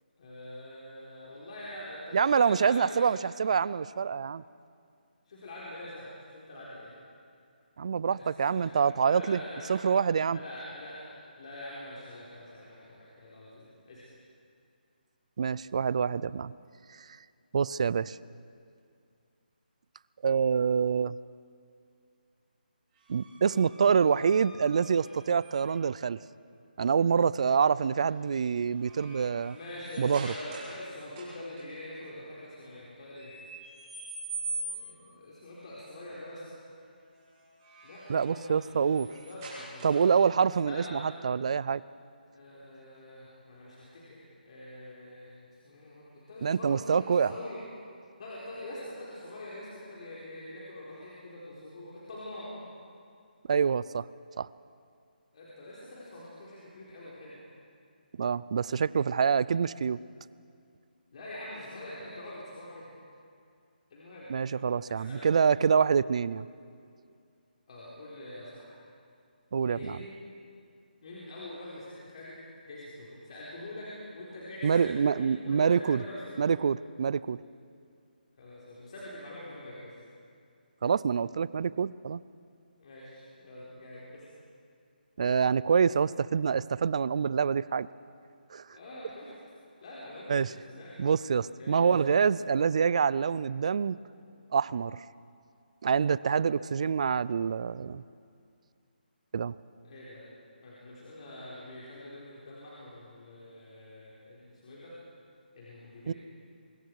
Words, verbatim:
يا عم لو مش عايزني احسبها مش هحسبها يا عم، مش فارقه يا عم. شوف العدد ايه صح، شوف انت العدد ايه يا عم. براحتك يا عم، انت هتعيط لي صفر واحد يا عم. لا لا لا يا عم، مش مش هحسبها لك واحد كده غلط. اسال. ماشي واحد واحد يا ابن عم. بص يا باشا، أه... اسم الطائر الوحيد الذي يستطيع الطيران للخلف. انا اول مره اعرف ان في حد بي... بيطير ب... بظهره. الصغنطوط ده اللي بيجي يدخل البحيره اسمه ايه؟ طائر ايه؟ اسمه ايه الصغير ده بس؟ لا بص يا اسطى قول. طب قول اول حرف من اسمه حتى ولا اي حاجه. أه... انا مش هفتكر. أه... اسمه ايه يا رب؟ ده انت مستواك وقع. يا اسطى الطائر الصغير يا اسطى اللي اللي بياكل الرحيق كده بالزهور، الطنان. ايوه صح صح. انت لسه طائر صغنطوط شكله كيوت قوي كده. اه بس شكله في الحقيقه اكيد مش كيوت. لا يا عم صغير قد راجل صغير. المهم ماشي خلاص يا عم، كده كده واحد اتنين يعني. اه قول يا صاحبي. قول يا ابن عم. مين اول رجل خد جائزة نوبل؟ سألته لك وانت بعت. ماري ما... ماري كوري ماري كوري ماري كوري. خلاص ماشي، ثبت المعلومة في دماغك بس. خلاص ما انا قلت لك ماري كوري خلاص. ماشي يلا جاي اسال. آه يعني كويس اهو، استفدنا استفدنا من ام اللعبة دي في حاجة. اه شفت. لا ما ماشي بص يا اسطى، ما هو الغاز الذي يجعل لون الدم احمر عند اتحاد الاكسجين مع ال كده اهو؟ ايه ده؟ احنا مش قلنا بيخلي لون الدم احمر؟ اسمه ايه ده؟ الهيموجلوبين.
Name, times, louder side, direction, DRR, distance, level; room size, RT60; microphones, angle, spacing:
voice 1, 0.2-3.0 5.3-6.9 8.1-8.8 9.1-9.7 10.3-11.0 11.4-14.1 29.5-33.3 34.5-36.4 37.8-38.5 38.9-40.1 40.6-41.2 42.3-44.0 44.4-47.6 48.2-52.7 55.3-57.4 61.1-62.9 63.9-64.3 64.9-65.2 67.7-68.7 69.6-70.1 71.0-72.4 72.6-76.5 78.4-79.9 82.8-84.2 88.7-89.3 89.8-91.0 91.6-91.9 99.8-100.2 100.6-104.9 105.5-106.1, left 1 dB, 40° left, -7 dB, 4.2 m, -44 dB
voice 2, 2.1-4.4 7.8-9.4 9.7-10.4 15.4-16.5 17.5-18.2 20.2-21.2 23.1-26.2 26.8-29.6 30.0-30.3 38.1-39.1 39.8-41.8 46.4-47.3 53.5-54.1 54.4-54.5 58.2-60.0 64.3-66.5 69.5-70.0 74.6-76.0 76.4-77.4 80.8-82.2 85.2-87.9 88.5-88.6 90.3-90.5 91.0-94.0 94.5-95.0 95.8-98.0 99.3-99.5 106.1-106.2, right 6 dB, 40° right, 20 dB, 0.4 m, -26 dB
sound 1, 23.0-25.9 27.6-28.0 28.4-30.8 31.1-31.6 33.2-35.1 37.4-40.2, right 3 dB, 20° right, 6.0 m, -43 dB
24.5 x 22.5 x 4.8 m, 2.3 s
hypercardioid pair, 170°, 5 cm